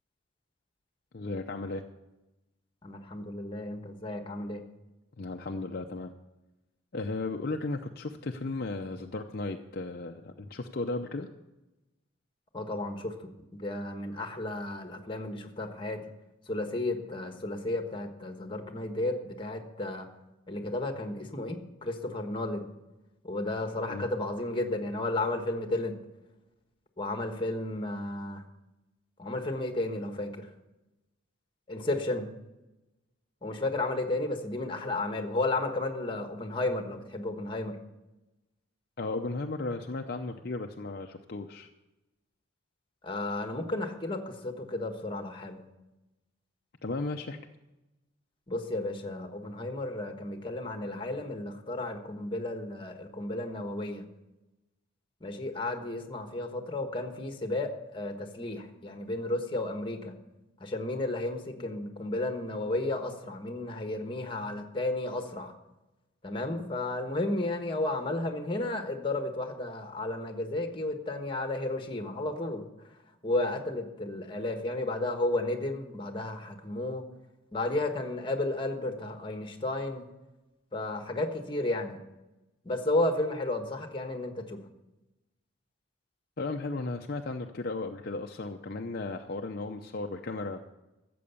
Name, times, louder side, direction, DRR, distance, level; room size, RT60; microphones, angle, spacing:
voice 1, 1.1-1.8 5.2-6.1 6.9-11.3 23.9-24.0 39.0-41.7 46.8-47.4 86.4-90.6, left 3 dB, 50° left, 4 dB, 0.6 m, -35 dB
voice 2, 2.8-4.6 12.5-16.0 16.5-20.1 20.5-22.7 23.2-26.0 27.0-28.4 29.2-30.5 31.7-32.3 33.4-37.8 43.0-45.6 48.5-54.0 55.2-60.2 60.6-65.5 66.2-72.7 73.2-77.0 77.5-80.1 80.7-82.0 82.6-84.6, left 2 dB, 25° left, 5 dB, 1.3 m, -33 dB
14.0 x 7.7 x 7.0 m, 1.0 s
head